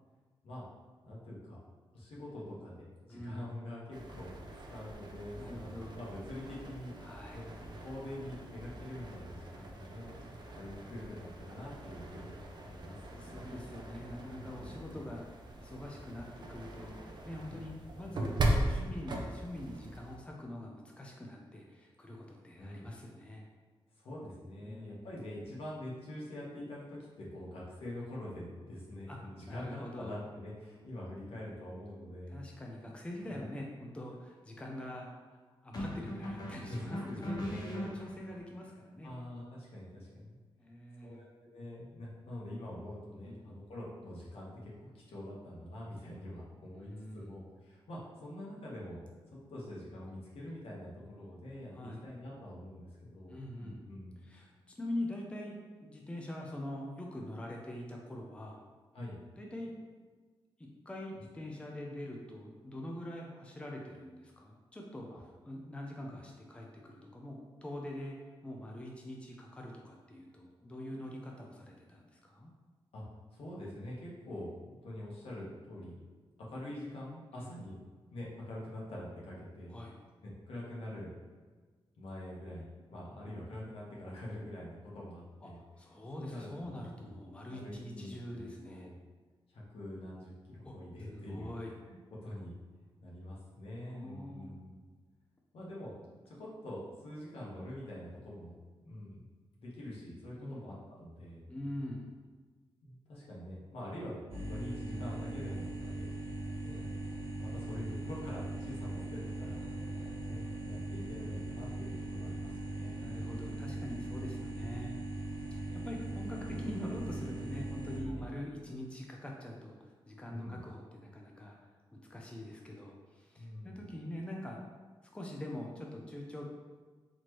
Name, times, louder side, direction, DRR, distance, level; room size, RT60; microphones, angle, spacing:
voice 1, 1.0-1.6 1.9-4.3 4.7-6.9 7.3-7.5 7.8-10.2 10.5-13.6 14.3-15.0 17.5-17.7 22.6-22.9 23.9-32.4 33.3-33.4 36.6-37.8 39.0-40.4 41.0-49.0 49.5-54.2 58.9-59.2 65.1-65.2 66.0-66.2 68.9-69.0 72.9-73.0 73.3-76.0 76.5-77.7 78.1-79.7 80.2-81.2 82.0-85.6 86.1-87.2 87.5-88.9 89.5-91.6 91.9-92.5 93.0-94.8 95.5-95.9 96.3-98.6 98.8-99.2 99.6-101.7 102.8-106.1 106.6-106.9 107.4-109.9 110.3-110.4 110.7-113.3 118.0-118.2 120.3-120.6 123.3-123.8, left 1 dB, 85° left, -5 dB, 1.2 m, -45 dB
voice 2, 3.1-3.4 5.4-6.0 7.0-7.5 13.1-23.4 24.6-25.1 29.1-29.2 29.5-30.2 32.3-39.2 40.6-41.2 43.3-43.6 46.8-47.4 51.7-52.0 53.3-53.8 54.2-58.6 59.4-59.7 60.9-68.2 68.4-72.5 77.3-77.5 79.7-79.9 85.4-88.9 90.6-90.8 91.1-91.7 93.8-94.5 100.3-100.8 101.5-102.1 113.0-114.9 115.3-121.6 121.9-124.6 125.1-126.4, left 1 dB, 10° left, -1 dB, 0.4 m, -44 dB
sound 1, 3.9-20.2, right 1 dB, 50° right, 0.5 m, -40 dB
sound 2, 33.1-33.3 35.7-38.4, left 1 dB, 45° left, 0.8 m, -41 dB
sound 3, 104.3-118.0, right 1 dB, 85° right, 1.0 m, -40 dB
4.2 x 3.0 x 3.0 m, 1.4 s
wide cardioid pair, 130°, 10 cm